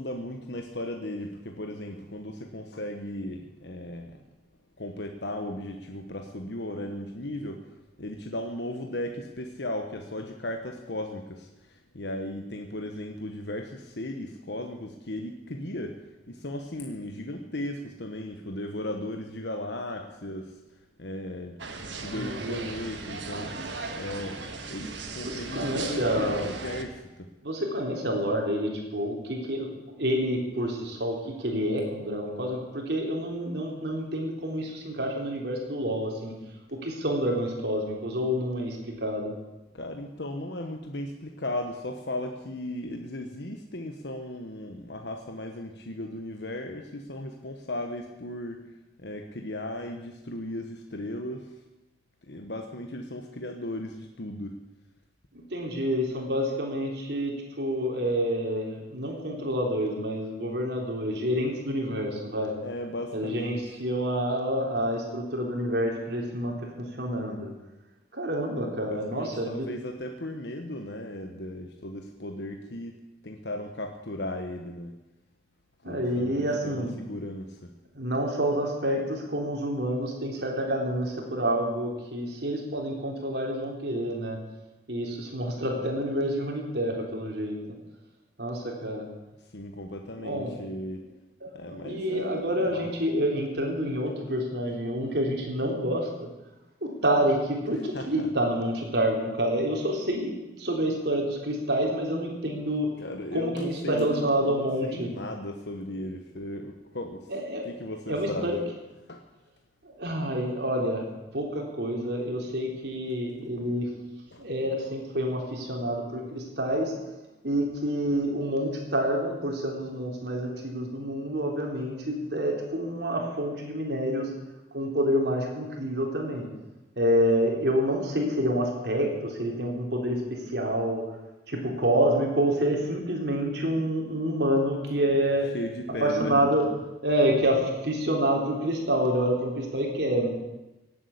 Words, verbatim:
muito na história dele, porque, por exemplo, quando você consegue é, completar o objetivo para subir o Aurelion de nível, ele te dá um novo deck especial, que é só de cartas cósmicas. E aí tem, por exemplo, diversos seres cósmicos que ele cria e são, assim, gigantescos também, tipo, devoradores de galáxias, é, Você conhece a lore dele, tipo, o que que ele por si só, o que que ele é como dragão cósmico? Porque eu não, não, não entendo como isso se encaixa no universo do LoL, assim. O que são dragões cósmicos, ou não é explicado? Cara, então não é muito bem explicado, só fala que eles existem, são a raça mais antiga do universo e são responsáveis por é, criar e destruir as estrelas. E, basicamente eles são os criadores de tudo. Entendi, eles são basicamente, tipo, é, não controladores, mas governadores, gerentes do universo, vai. É, Eles basicamente. gerenciam a, a estrutura do universo para ele se manter funcionando. Caramba, cara, Basicamente, nossa, talvez até por medo, né, de, de todo esse poder que tentaram capturar ele, né? Por aí, não ter uma assim, segurança. não só os aspectos, como os humanos têm certa ganância por algo que, se eles podem controlar, eles vão querer, né? E isso se mostra até no universo de Runeterra, pelo jeito. Nossa, cara. Sim, Bom, completamente. É, mas e é agora a gente legal. eh, entrando em outro personagem, um que a gente não gosta, o Tarek. Por que que ele tá no Monte Targon, cara? Eu só sei sobre a história dos cristais, mas eu não entendo Cara, eu como que não isso está sei, relacionado ao não sei monte. nada sobre ele. Você- qual- O que que você É uma história sabe? que. Ai, olha, pouca coisa. Eu sei que ele era, sempre foi um aficionado por cristais e que o Monte Targon, por ser um dos montes mais antigos do mundo, obviamente é tipo uma fonte de minérios com um poder mágico incrível também. É, eu não sei se ele é um aspecto, se ele tem algum poder especial, tipo cósmico, ou se ele é simplesmente um, um humano que é Cheio de pedra. apaixonado, é, que é aficionado por cristal. Ele olha pro cristal e quer.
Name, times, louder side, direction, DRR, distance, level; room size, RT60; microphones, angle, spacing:
voice 1, 0.0-4.2 4.8-20.6 21.0-21.6 21.9-23.7 24.0-27.3 39.7-48.6 49.0-51.5 52.2-54.6 62.6-63.8 68.9-75.0 75.9-77.7 89.4-91.0 91.5-92.9 97.9-98.3 103.0-107.3 107.6-108.6 109.1-109.2 114.3-114.5 135.5-136.3, left 1 dB, 70° left, 4 dB, 1.2 m, -36 dB
sound 1, 21.6-26.8, right 3 dB, 85° right, 1.6 m, -37 dB
voice 2, 22.1-22.7 25.2-26.5 27.4-36.3 36.7-39.3 55.3-62.5 63.1-67.5 68.1-69.7 75.8-76.9 77.9-84.4 84.9-87.6 88.4-89.1 90.2-90.5 91.4-96.3 96.8-102.9 103.3-105.1 107.3-107.7 108.1-108.6 109.8-111.0 111.3-113.9 114.4-116.9 117.4-124.3 124.7-126.5 127.0-131.2 131.5-135.5 136.0-136.7 137.0-140.3, equal, 65° right, 0 dB, 3.7 m, -28 dB
17.0 x 8.6 x 8.6 m, 1.0 s
head